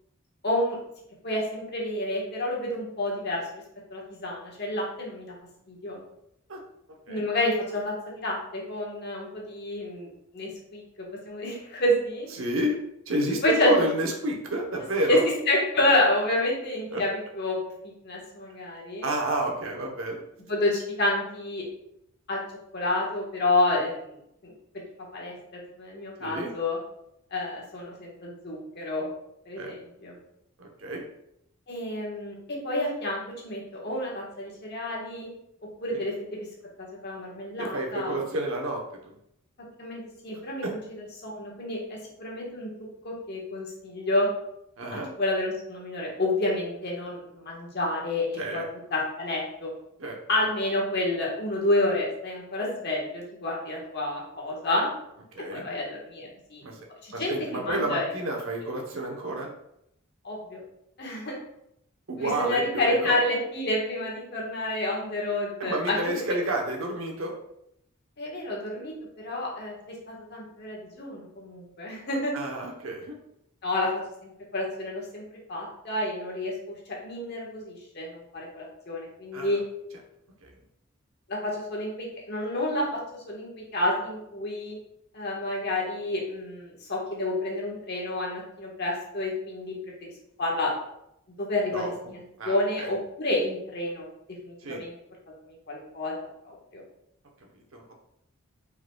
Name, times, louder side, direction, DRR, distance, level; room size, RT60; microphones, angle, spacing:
voice 1, 0.4-0.8 1.2-3.6 3.9-5.3 5.7-6.0 7.1-10.1 10.3-12.3 13.4-13.7 15.0-15.2 15.5-17.6 17.8-19.1 20.5-21.7 22.3-22.4 22.7-24.2 24.4-24.8 25.1-26.8 27.3-29.1 29.4-30.2 31.7-35.3 35.8-36.5 36.8-38.2 39.8-40.6 41.2-42.7 43.0-44.3 44.9-49.7 50.3-54.9 55.5-56.6 57.0-58.1 60.2-60.6 61.0-61.4 62.2-66.0 68.2-72.3 73.6-79.6 81.3-84.8 85.1-90.1 90.4-90.7 91.3-91.9 92.1-94.9 95.5-96.2 96.4-96.8, left 1 dB, 55° left, -3 dB, 1.3 m, -29 dB
voice 2, 12.4-12.8 13.1-15.3 16.9-17.0 19.0-20.2 26.2-26.5 29.6-29.7 30.6-31.0 35.9-36.0 37.6-39.1 40.6-40.7 44.8-45.1 48.4-48.6 50.0-50.2 55.3-55.7 56.6-59.5 62.1-63.2 65.6-67.4 72.3-73.2 79.3-79.6 80.4-80.6 91.7-92.1 92.4-92.9 94.6-94.8 97.5-97.9, right 1 dB, 75° right, 1 dB, 0.9 m, -30 dB
5.0 x 4.0 x 2.3 m, 0.77 s
head